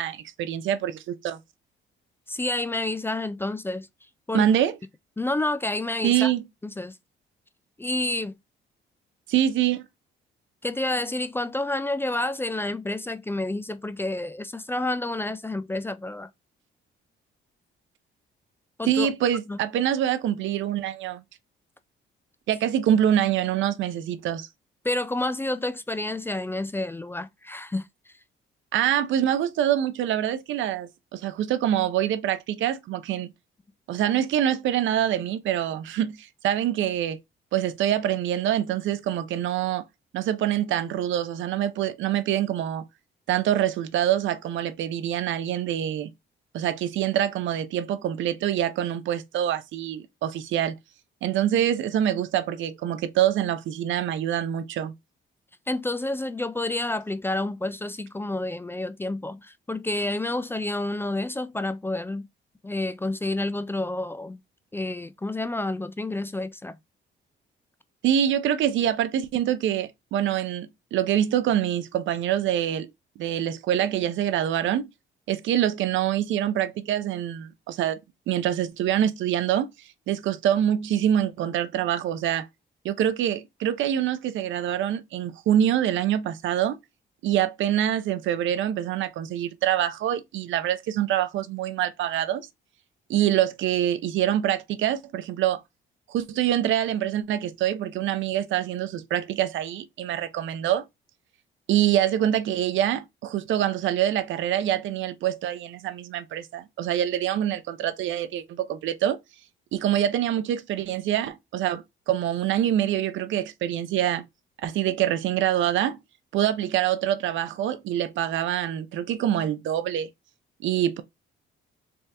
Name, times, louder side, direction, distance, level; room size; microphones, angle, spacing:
voice 1, 0.0-1.4 4.3-4.7 6.0-6.4 9.3-9.8 18.9-21.2 22.5-24.5 28.7-33.3 33.9-37.2 37.5-39.8 40.1-42.8 43.3-46.1 46.5-50.7 51.2-54.9 68.0-72.9 73.2-74.9 75.3-78.0 78.3-79.7 80.1-82.5 82.8-86.8 87.2-92.5 93.1-95.6 96.1-100.8 101.7-109.2 109.7-114.3 114.6-116.0 116.3-120.1 120.6-121.0, right 11 dB, 75° right, 0.5 m, -25 dB
voice 2, 2.3-3.9 4.3-4.5 5.2-6.3 6.6-7.0 7.8-8.4 10.6-16.3 18.8-19.1 19.5-19.6 24.8-27.9 55.7-62.3 62.6-64.4 64.7-66.8, left 2 dB, 10° left, 0.3 m, -29 dB
3.5 x 2.7 x 3.3 m
cardioid pair, 90°, 20 cm